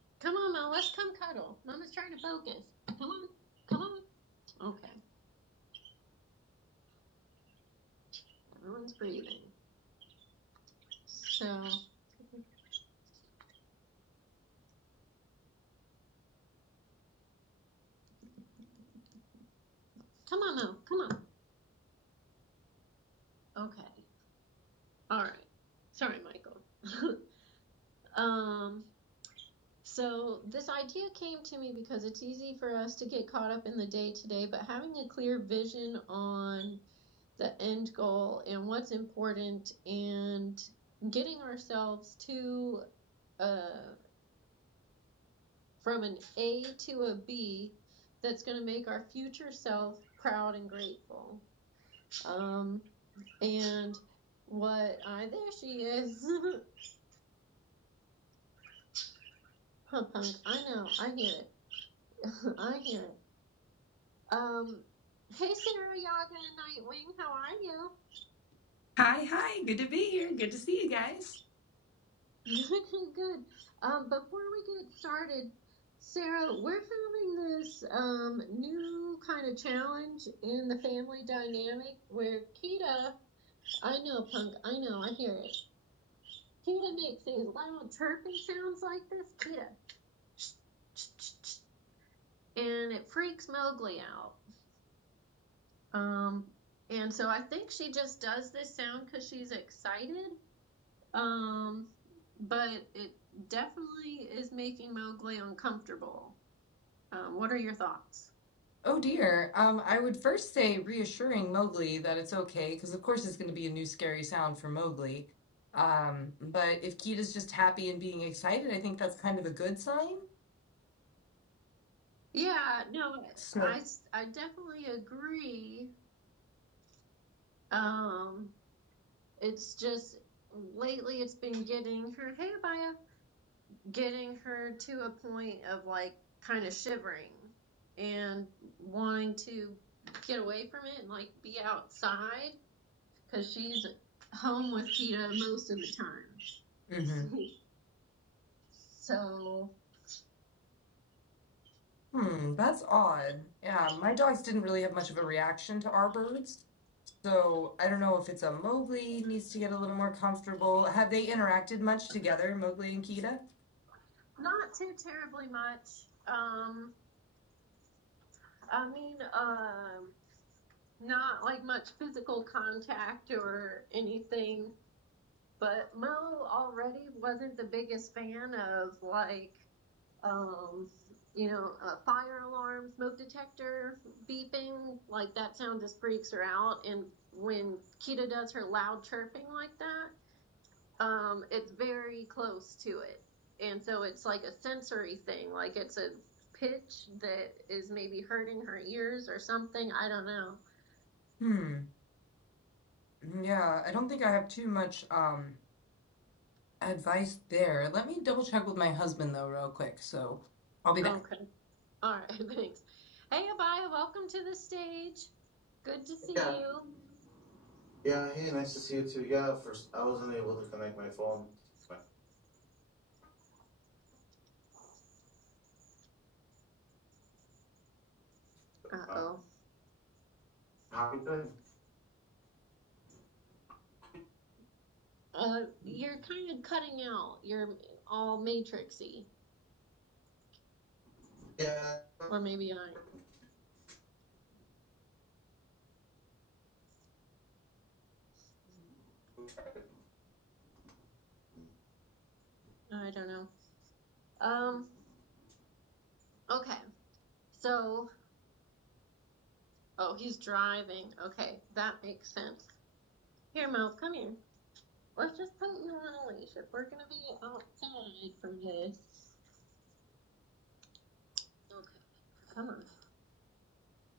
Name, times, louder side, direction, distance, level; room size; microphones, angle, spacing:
voice 1, 0.2-2.6 3.0-3.3 3.7-4.0 4.6-5.0 5.8-5.9 8.1-8.2 8.6-9.5 11.1-11.9 12.3-12.4 20.3-21.2 23.6-23.9 25.1-25.4 25.9-26.5 26.8-27.2 28.1-28.8 29.4-29.5 29.8-36.8 37.4-40.7 41.0-42.9 43.4-44.0 45.8-47.7 48.2-51.4 52.1-52.8 53.2-54.0 54.5-56.9 58.6-59.3 59.9-61.4 61.7-61.9 62.2-63.1 64.3-64.8 65.3-68.2 71.3-71.4 72.5-75.5 76.0-83.1 83.6-85.7 86.2-89.7 90.4-90.5 91.0-91.6 92.6-94.3 95.9-96.4 96.9-100.4 101.1-101.8 102.1-106.3 107.1-108.3 122.3-123.8 124.1-125.9 127.7-128.5 129.4-130.2 130.5-133.0 133.8-136.1 136.4-137.5 138.0-139.8 140.0-142.6 143.3-143.9 144.3-146.6 147.0-147.6 148.7-149.7 150.1-150.2 153.8-153.9 163.9-164.0 164.4-166.9 168.6-170.1 171.0-174.7 175.6-179.5 180.2-180.9 181.3-190.1 191.0-193.2 193.6-196.2 196.5-200.6 211.0-211.2 212.0-215.3 215.8-216.8 224.7-224.9 228.9-229.4 235.3-239.2 242.3-243.0 252.9-253.5 254.4-254.8 256.5-256.9 257.6-258.0 260.0-262.5 263.5-264.3 265.2-268.9 271.7-271.9 272.6-273.0, right 5 dB, 65° right, 0.3 m, -37 dB
voice 2, 69.0-71.4 108.8-115.2 115.7-120.2 123.4-123.7 146.9-147.3 152.1-156.6 157.2-163.4 201.4-201.9 203.2-205.5 206.8-210.4 210.8-211.1, left 3 dB, 55° left, 0.3 m, -32 dB
voice 3, 216.3-216.9 217.2-221.5 221.9-222.0 229.1-229.2 230.9-231.5 233.1-233.2 234.0-234.1 241.4-242.3 248.8-248.9 249.4-249.8 251.5-251.7 255.4-255.5, right 1 dB, 5° right, 0.8 m, -37 dB
2.3 x 2.2 x 2.4 m
head